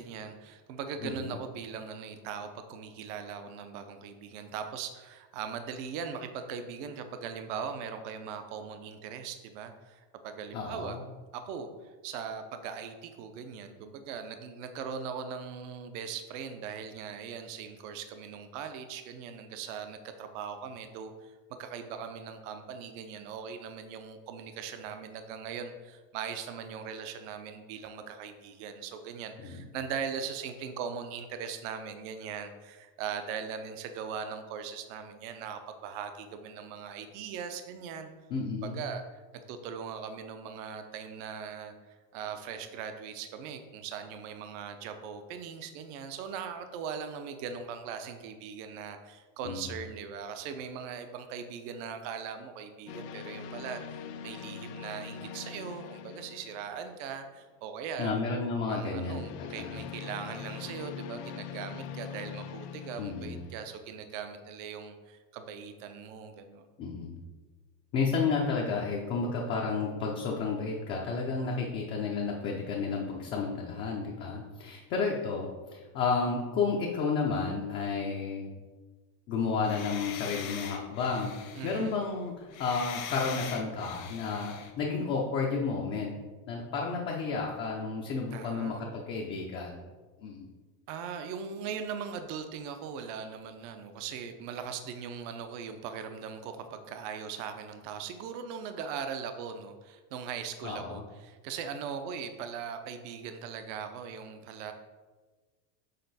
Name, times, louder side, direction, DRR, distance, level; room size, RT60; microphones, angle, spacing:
voice 1, 0.0-11.0 11.3-21.3 21.6-38.1 38.6-39.2 39.5-58.2 58.7-66.7 81.6-81.9 88.3-88.9 90.9-104.7, right 6 dB, 50° right, 8 dB, 0.5 m, -40 dB
voice 2, 1.0-1.4 10.5-11.0 29.4-29.7 38.3-38.8 49.4-49.7 58.0-59.7 63.0-63.4 66.8-67.2 67.9-78.5 79.3-86.1 86.5-89.8 90.2-90.5 100.6-101.0, left 4 dB, 25° left, -2 dB, 0.4 m, -32 dB
sound 1, 52.9-57.3 58.9-63.7, left 7 dB, 80° left, 0.7 m, -43 dB
sound 2, 79.6-84.7, left 8 dB, 60° left, 1.0 m, -42 dB
6.6 x 3.9 x 4.0 m, 1.3 s
supercardioid pair, 165°, 47 cm